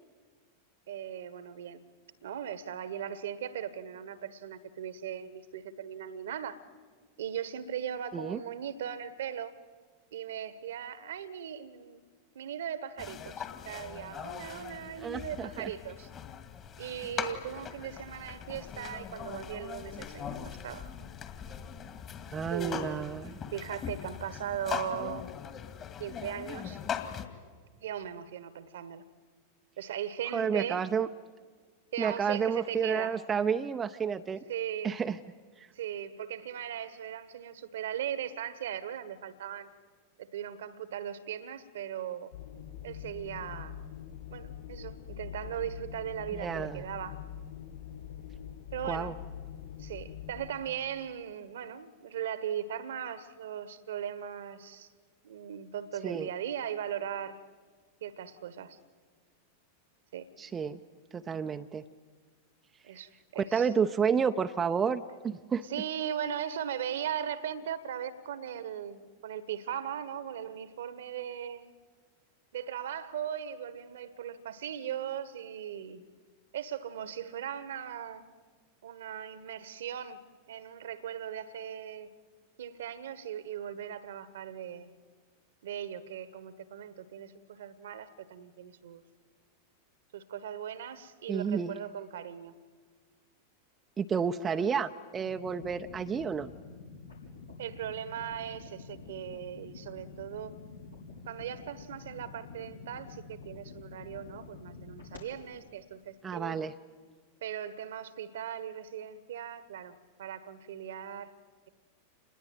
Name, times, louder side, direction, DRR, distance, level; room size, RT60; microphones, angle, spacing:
voice 1, 0.9-1.8 2.2-6.6 7.2-9.6 10.1-12.0 12.3-16.1 16.8-20.9 22.5-23.2 23.5-25.3 26.0-26.8 27.8-29.0 29.8-30.9 31.9-33.2 34.5-34.9 35.7-39.7 40.2-42.3 42.8-43.8 44.3-47.2 48.7-49.2 49.8-54.9 55.2-57.4 58.0-58.8 60.1-60.3 62.8-63.7 65.7-71.7 72.5-76.0 76.5-78.2 78.8-80.2 80.5-82.1 82.6-84.9 85.6-89.0 90.1-92.5 97.6-100.5 101.2-106.6 107.4-111.3, right 9 dB, 60° right, 15 dB, 1.4 m, -38 dB
sound 1, 13.0-27.3, left 8 dB, 30° left, 2.1 m, -41 dB
voice 2, 15.0-15.7 22.3-23.3 30.3-31.1 32.0-34.4 34.8-35.2 35.6-35.7 46.4-46.8 48.9-49.1 56.0-56.3 60.4-60.8 61.1-61.8 63.5-65.7 91.3-91.7 94.0-96.5 106.2-106.7, right 6 dB, 20° right, 7 dB, 0.7 m, -30 dB
sound 2, 42.3-50.5, left 9 dB, 55° left, 7.7 m, -44 dB
sound 3, 95.2-105.2, left 4 dB, 85° left, 4.8 m, -48 dB
27.0 x 20.5 x 9.3 m, 1.6 s
figure-of-eight pair, 90°, 0 cm